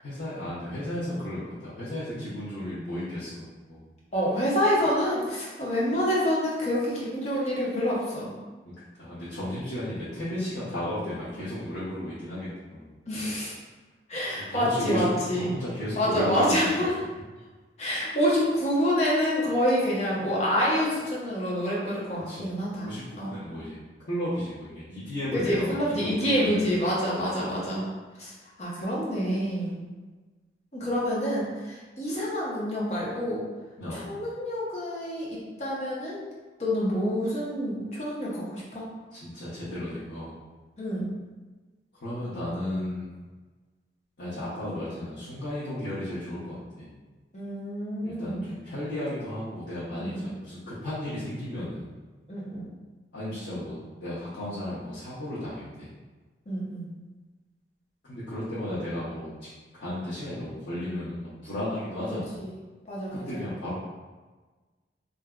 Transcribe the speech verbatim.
회사 아 근데 회사에서 그러겠다. 회사에서 기분 좋을 일 뭐 있겠어. 뭐, 어, 회사에서는, 웬만해서는 그렇게 기분 좋은 일이 별로 없어. 그렇겠다. 근데 점심시간이면 퇴근 시간 다가올 때 난 계속 노래 부르고 있긴 하겠다. 다 맞지, 주고 싶어. 맞지. 혼자 계속 맞아, 노래 맞아. 부르고 싶어서. 오십구 분에는 거의 그냥 뭐 아이유 수준으로 노래 부를 것 그치. 같긴 하다. 어. 오십 분은 뭐 이제 클럽이지 뭐 이게 이디엠을 그지, 내가 클럽 원하는 건데. 이디엠이지. 맞아, 맞아, 맞아. 아, 그렇네. 그러면은, 이상한 능력 말고, 어. 초능력이 있다면은, 너는 무슨 초능력 갖고 싶어? 진짜 제대로 된 거. 응. 그러면 나는 나 이제 아까도 말했지만 순간이동 계열이 제일 좋을 것 같아. 일단 음, 좀 편리하기도 하고 내가 만약에 진짜 무슨 급한 일이 생기면은 응, 응, 아니면 진짜 뭐 내가 가까운 사람이 뭐 사고를 당했대. 응, 응. 근데 그럴 때마다 내가 뭐 직- 가는데 시간이 너무 걸리면은 막 불안하기도 하잖아. 그지. 맞아, 그때 그냥 맞아. 바로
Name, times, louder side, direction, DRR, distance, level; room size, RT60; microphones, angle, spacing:
voice 1, 0.0-3.9 9.0-12.9 14.4-16.9 22.2-22.5 22.8-23.8 24.1-26.8 33.8-34.0 39.1-40.3 42.0-43.1 44.2-46.9 48.0-51.8 53.1-55.9 58.1-59.3 59.8-62.3 63.1-63.8, left 1 dB, 85° left, -12 dB, 0.9 m, -34 dB
voice 2, 4.1-8.3 13.1-13.5 14.1-15.5 16.0-16.9 17.8-22.9 23.2-23.3 25.3-27.9 28.2-28.3 28.6-29.8 30.7-33.4 33.9-36.2 36.6-38.8 40.8-41.1 47.3-48.4 50.0-50.3 52.3-52.7 56.5-56.9 62.4-62.5 62.9-63.4, equal, 40° left, -6 dB, 0.9 m, -27 dB
3.5 x 2.7 x 2.3 m, 1.3 s
head